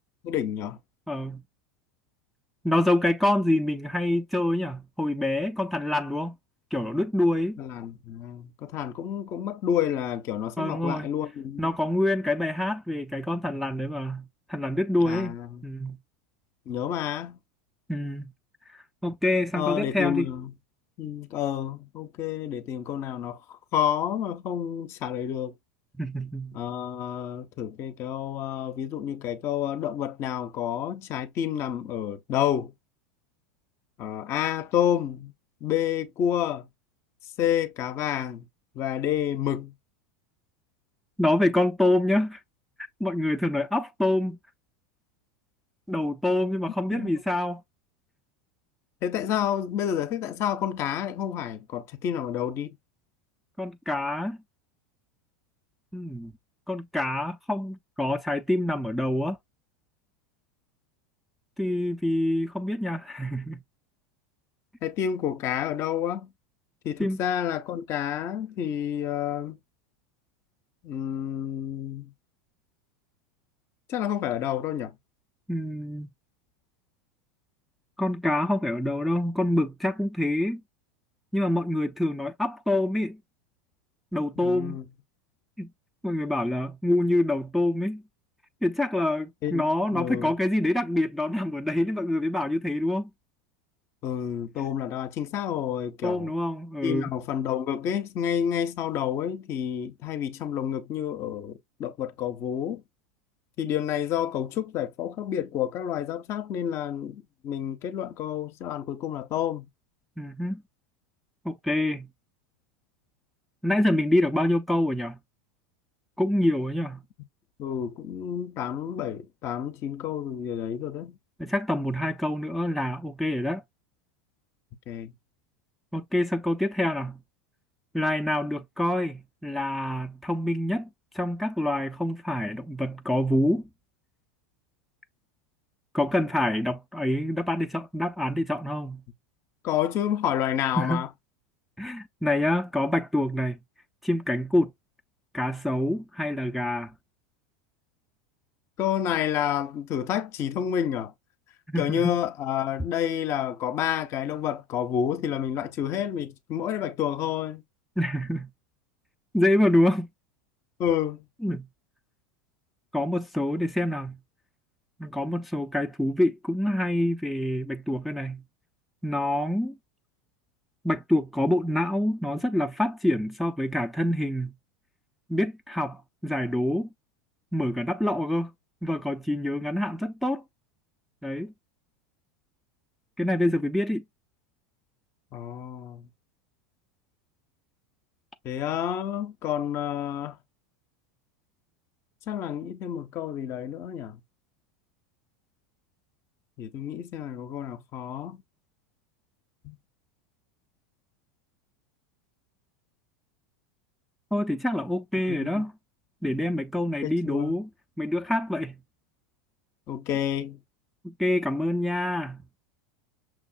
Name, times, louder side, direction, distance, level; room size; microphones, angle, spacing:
voice 1, 0.2-0.8 7.6-11.7 15.0-15.7 16.7-17.4 19.5-20.5 21.0-25.5 26.5-32.7 34.0-35.3 35.6-36.7 37.4-38.4 38.8-39.7 46.9-47.1 49.0-52.8 64.8-66.3 66.8-69.6 70.8-72.1 73.9-74.9 84.4-84.8 89.4-90.3 94.0-96.3 96.8-102.8 103.6-109.7 117.6-121.2 124.9-125.1 139.6-141.1 148.8-151.1 151.8-157.6 160.8-161.3 185.3-186.1 188.4-190.4 192.3-194.2 196.6-198.4 199.6-199.8 205.3-205.6 207.0-207.6 209.9-210.6, left 10 dB, 45° left, 0.6 m, -29 dB
voice 2, 1.1-1.4 2.6-6.4 6.7-7.6 10.6-11.1 11.6-15.3 15.6-16.0 17.9-18.2 18.7-20.3 26.0-26.6 41.2-42.4 43.0-44.4 45.9-47.6 53.6-54.4 55.9-56.3 56.7-59.4 61.6-63.6 67.0-67.2 75.5-76.1 78.0-80.6 81.3-83.2 84.1-84.8 85.6-85.7 86.0-88.0 88.6-93.1 94.6-94.7 96.0-97.1 110.2-110.6 111.4-112.1 113.6-115.2 116.2-117.0 121.4-123.6 125.9-127.2 127.9-130.9 131.1-133.7 135.9-139.0 140.8-141.0 141.8-143.6 144.0-144.7 145.3-146.9 151.7-152.1 158.0-158.5 159.3-160.1 161.4-161.7 162.9-164.2 165.0-168.4 169.0-169.8 170.8-174.5 175.3-176.9 177.5-178.5 178.8-180.4 181.2-181.5 183.2-184.0 204.3-205.7 206.2-207.7 208.0-208.8 211.0-212.4, left 1 dB, ahead, 0.5 m, -26 dB
6.1 x 2.0 x 2.6 m
hypercardioid pair, 100°, 6 cm